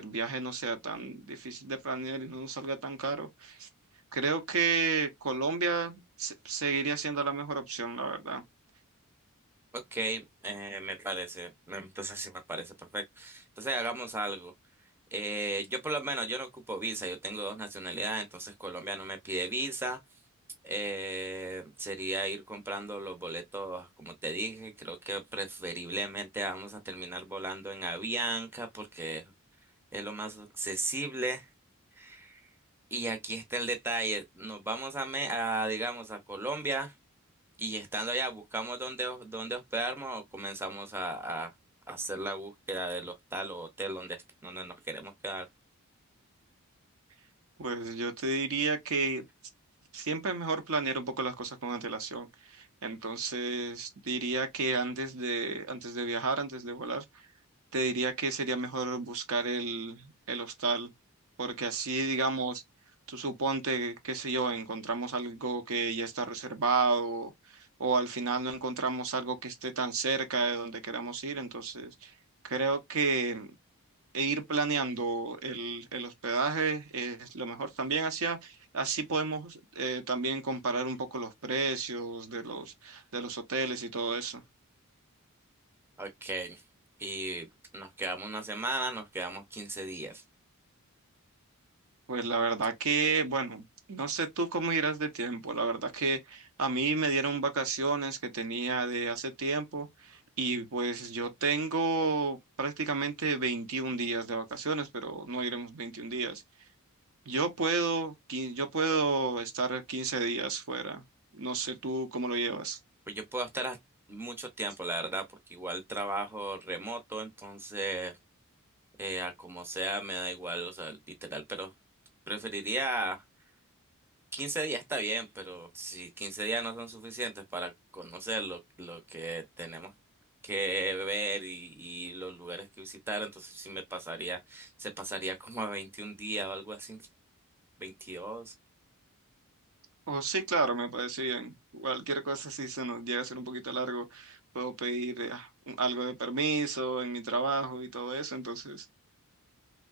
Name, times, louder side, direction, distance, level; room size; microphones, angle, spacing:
voice 1, 0.0-3.7 4.1-8.4 47.6-49.3 49.9-57.0 57.7-60.9 61.4-62.6 63.1-72.1 72.4-73.5 74.1-84.4 92.1-106.4 107.3-111.0 111.3-112.8 140.1-148.9, right 4 dB, 65° right, 0.7 m, -32 dB
voice 2, 9.7-14.5 15.1-20.0 20.6-29.3 29.9-31.4 32.0-32.4 32.9-36.9 37.6-41.5 41.9-44.2 44.4-45.5 86.0-86.6 87.0-87.5 87.7-90.2 113.1-113.8 114.1-115.2 115.5-118.1 119.0-121.7 122.3-123.2 124.3-129.9 130.4-137.0 137.8-138.5, right 2 dB, 10° right, 0.6 m, -36 dB
3.3 x 2.7 x 2.3 m
head